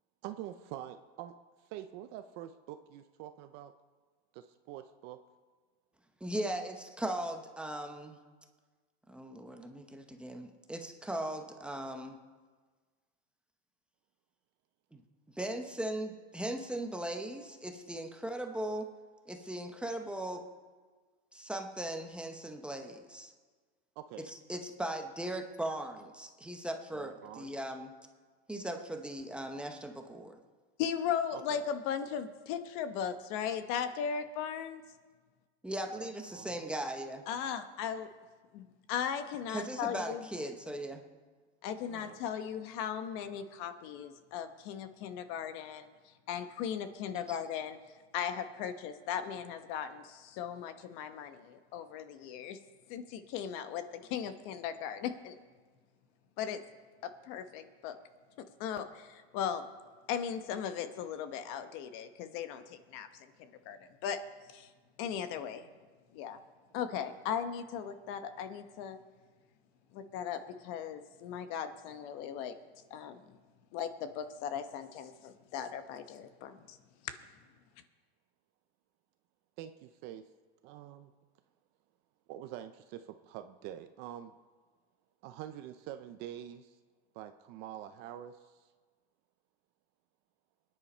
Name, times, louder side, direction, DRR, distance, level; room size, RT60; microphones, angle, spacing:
voice 1, 0.2-3.7 4.3-5.2 24.0-24.3 26.9-27.5 31.3-31.6 35.9-36.7 41.9-42.2 79.6-80.3 80.6-81.1 82.3-84.3 85.2-86.8 87.1-88.7, right 12 dB, 30° right, 9 dB, 0.5 m, -46 dB
voice 2, 6.2-8.2 9.1-12.2 14.9-15.0 15.3-18.9 19.3-20.4 21.3-23.3 24.2-27.9 28.5-30.4 35.6-37.2 39.5-41.0 47.3-47.4, right 1 dB, 5° right, 4 dB, 0.8 m, -38 dB
voice 3, 30.8-34.8 37.3-38.1 38.5-40.3 41.6-45.9 46.3-47.8 48.1-52.6 52.9-55.4 56.4-56.6 57.0-58.0 58.6-59.6 60.1-64.2 64.5-64.7 65.0-65.7 66.1-66.4 66.7-69.0 69.9-72.5 72.9-73.4 73.7-76.8 77.0-77.1, left 8 dB, 40° left, 10 dB, 1.0 m, -37 dB
23.0 x 9.9 x 4.3 m, 1.4 s
supercardioid pair, 150°, 33 cm